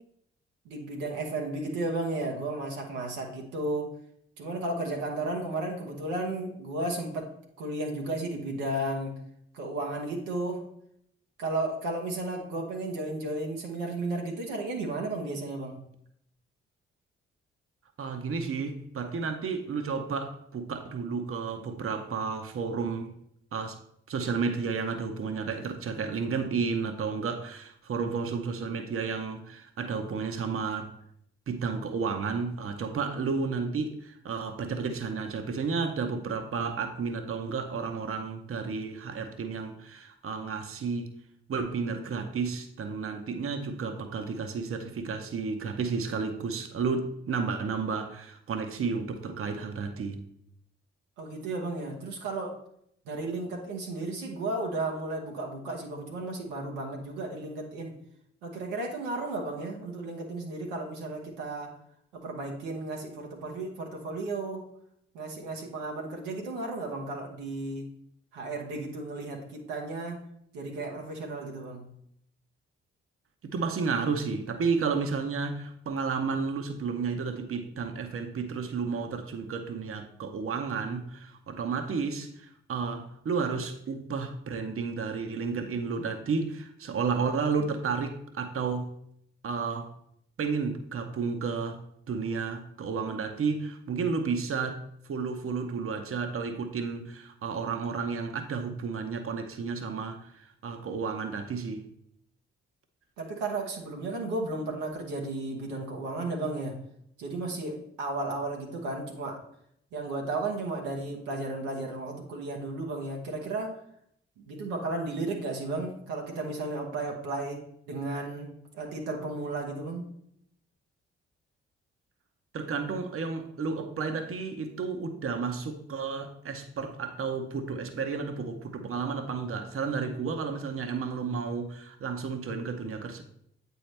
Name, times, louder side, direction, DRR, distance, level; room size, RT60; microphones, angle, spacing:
voice 1, 0.6-3.9 4.4-7.3 7.6-9.1 9.5-10.6 11.4-15.8 51.2-52.5 53.1-57.9 58.4-61.7 62.1-64.7 65.1-67.8 68.3-70.2 70.5-71.9 103.2-106.8 107.2-109.4 109.9-113.8 114.4-117.6 117.9-120.0, right 2 dB, 85° right, 0 dB, 0.9 m, -34 dB
voice 2, 18.0-23.1 23.5-23.8 24.1-30.9 31.5-41.1 41.5-50.2 73.4-88.9 89.4-89.9 90.4-94.8 95.1-101.9 122.5-133.2, right 5 dB, 50° right, 6 dB, 0.9 m, -32 dB
7.9 x 4.6 x 3.2 m, 0.72 s
hypercardioid pair, 40°, 29 cm